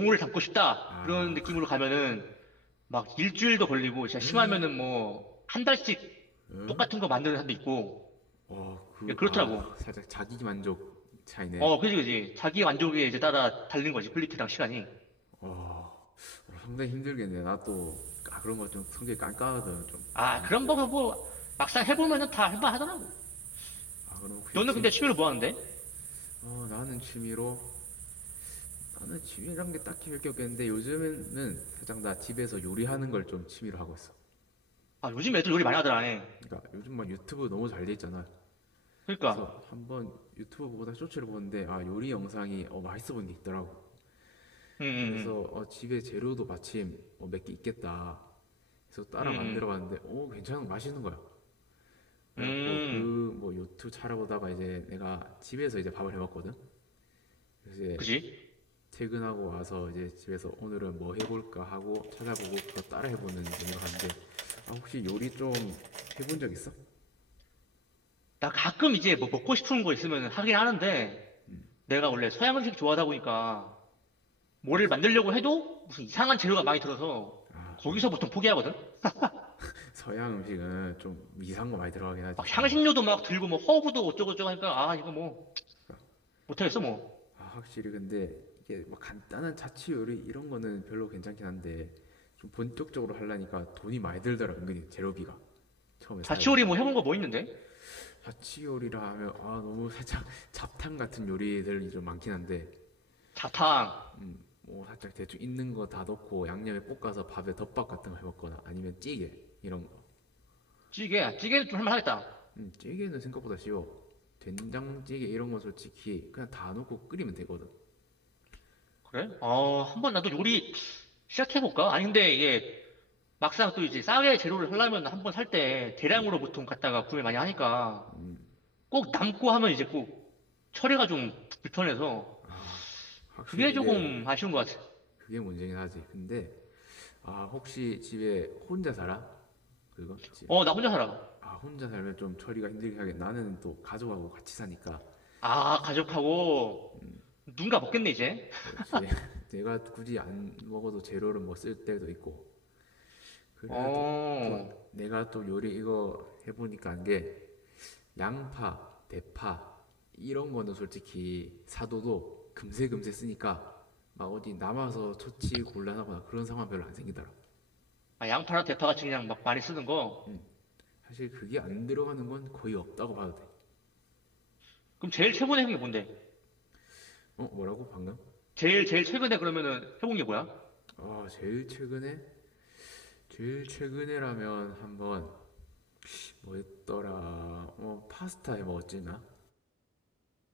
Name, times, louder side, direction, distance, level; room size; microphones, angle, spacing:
voice 1, 0.0-0.8 1.0-2.2 2.9-5.2 5.5-6.0 6.8-7.9 9.2-9.6 11.6-14.9 20.2-21.2 21.6-23.1 23.6-23.8 24.5-25.6 35.0-36.3 39.1-39.4 44.8-45.3 49.2-49.6 52.4-53.0 58.0-58.2 68.4-71.2 71.9-73.7 74.6-77.3 77.8-78.7 79.0-79.3 82.4-85.3 86.6-87.0 96.2-97.5 103.4-103.9 110.9-112.2 119.1-121.0 121.3-122.6 123.4-128.0 128.9-130.1 130.7-131.3 131.7-132.2 132.6-133.2 133.5-134.8 140.5-141.2 145.4-146.7 147.6-149.0 153.2-153.3 153.7-154.6 168.2-170.1 175.0-176.1 178.6-180.5, left 1 dB, 10° left, 1.9 m, -28 dB
voice 2, 0.9-1.6 4.2-4.6 6.5-6.8 8.5-10.8 11.3-11.7 15.4-18.0 18.2-20.0 20.4-20.5 24.1-24.9 26.1-27.6 28.4-28.6 28.9-34.1 36.5-38.3 39.3-43.7 44.2-48.2 48.9-51.2 52.4-56.6 57.6-58.1 58.9-65.8 66.1-66.7 71.5-71.7 77.5-78.0 79.6-82.7 85.9-86.0 87.4-88.4 88.7-91.9 92.4-95.4 96.0-96.5 97.7-102.7 103.3-103.6 104.2-104.4 104.6-109.3 109.6-109.9 112.6-113.9 114.4-117.7 126.1-126.2 128.1-128.5 132.4-132.8 133.3-134.1 135.2-136.5 136.8-139.3 140.0-140.5 141.4-145.5 147.0-147.2 148.6-152.4 153.0-154.0 154.4-154.6 154.9-157.3 157.7-158.8 159.1-159.6 160.2-162.3 162.6-163.6 164.2-167.3 170.3-170.4 171.0-173.5 176.9-178.2 181.0-182.2 182.7-185.3 186.0-189.2, left 2 dB, 50° left, 1.4 m, -37 dB
sound 1, 17.7-33.0, right 8 dB, 55° right, 1.3 m, -44 dB
sound 2, 61.2-61.4 61.8-66.4, right 5 dB, 30° right, 1.1 m, -43 dB
25.5 x 23.0 x 9.0 m
head